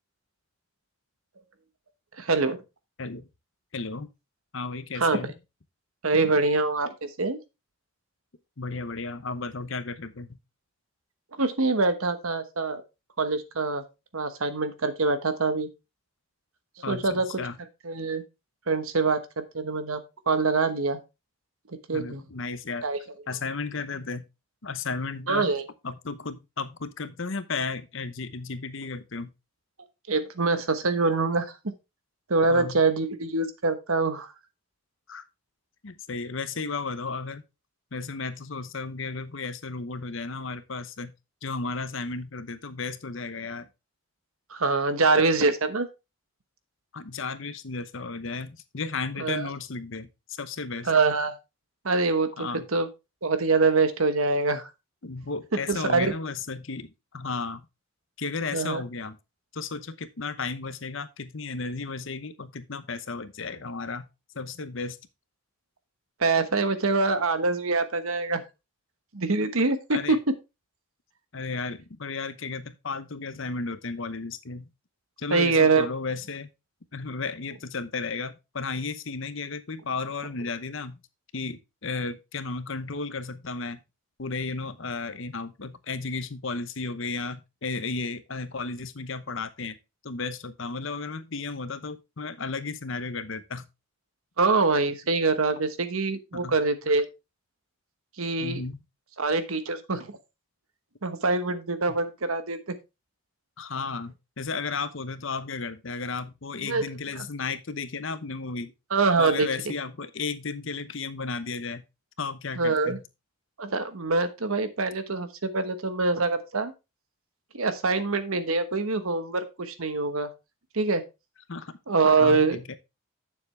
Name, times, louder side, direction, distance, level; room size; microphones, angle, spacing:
voice 1, 2.2-2.6 5.0-5.2 6.0-7.4 11.4-12.8 13.2-13.8 14.1-15.7 16.9-17.4 17.8-18.2 18.7-20.0 20.3-21.0 21.9-22.3 22.8-23.0 25.3-25.6 30.1-31.5 32.3-34.3 44.5-45.9 49.2-49.5 50.9-51.3 51.8-52.9 53.2-54.7 55.7-56.1 58.5-58.8 66.2-68.4 69.1-70.2 75.3-75.8 94.4-97.1 98.2-98.6 99.2-100.1 101.0-102.6 106.6-106.9 108.9-109.5 112.6-113.0 113.6-116.7 117.5-120.3 120.7-121.0 121.9-122.6, right 3 dB, 80° right, 1.2 m, -24 dB
voice 2, 3.7-4.1 4.5-5.3 8.6-10.4 16.8-17.6 21.9-22.9 23.3-24.2 24.6-25.5 25.8-29.3 32.5-32.8 35.1-35.2 35.8-37.4 37.9-41.1 41.4-43.7 46.9-50.9 52.4-52.7 55.0-57.6 58.2-59.2 59.5-64.1 64.3-65.0 69.9-70.2 71.3-74.7 75.2-76.5 76.9-81.0 81.3-83.8 84.2-89.8 90.0-93.7 96.3-96.6 98.4-98.8 101.9-102.0 103.6-108.7 109.2-111.8 112.2-113.0 121.5-121.8 122.2-122.8, left 4 dB, 65° left, 0.9 m, -34 dB
9.3 x 7.1 x 3.3 m
head